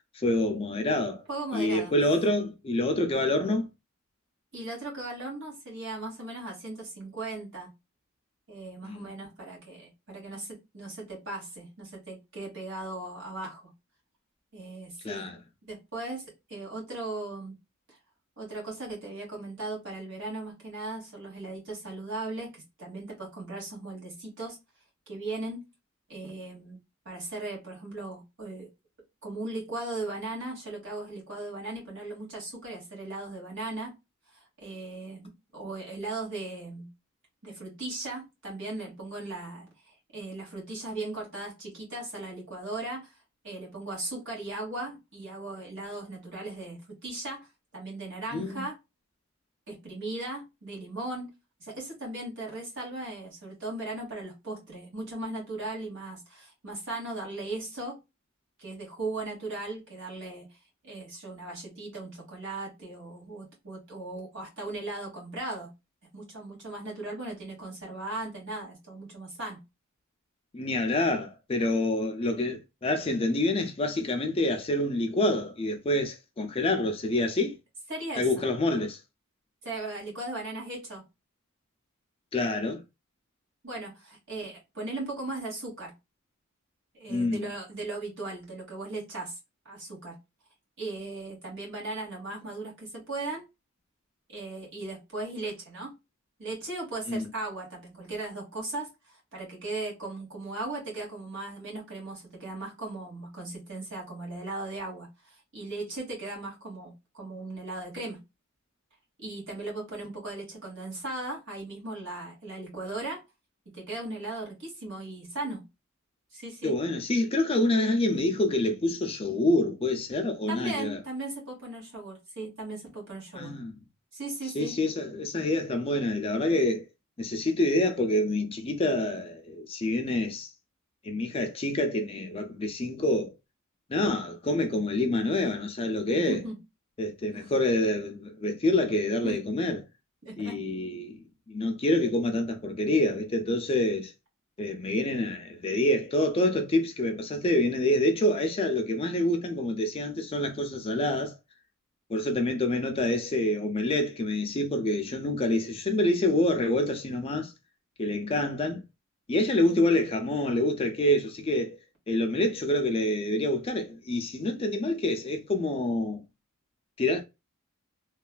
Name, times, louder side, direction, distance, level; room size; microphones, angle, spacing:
voice 1, 0.1-1.2 1.5-3.7 8.8-9.1 15.0-15.4 48.3-48.6 70.5-77.6 78.2-79.0 82.3-82.8 87.1-87.5 97.1-97.3 116.6-121.0 123.4-123.7 124.6-126.9 127.2-130.5 131.0-133.3 133.9-136.4 137.0-139.8 140.4-141.2 141.5-144.1 144.6-151.3 152.1-157.5 158.0-158.8 159.3-161.8 162.1-166.2 167.0-167.2, left 1 dB, 25° left, 0.4 m, -27 dB
voice 2, 1.3-1.9 4.5-7.7 8.5-13.6 14.5-15.3 15.7-17.5 17.9-18.0 18.4-24.6 25.1-25.6 26.1-26.8 27.0-28.7 29.2-33.9 34.3-36.9 37.4-43.1 43.4-47.5 47.7-48.8 49.7-51.3 51.6-58.0 58.6-60.5 60.8-65.7 66.1-69.6 77.9-78.4 79.6-81.0 83.6-85.9 86.9-89.4 89.6-90.1 90.8-93.4 94.3-95.9 96.4-108.2 109.2-113.2 113.7-115.6 116.3-116.7 120.5-123.5 124.1-124.7 136.1-136.6 137.3-137.4 139.2-139.6 140.2-140.6, right 2 dB, 60° right, 1.7 m, -37 dB
3.1 x 2.3 x 2.3 m
head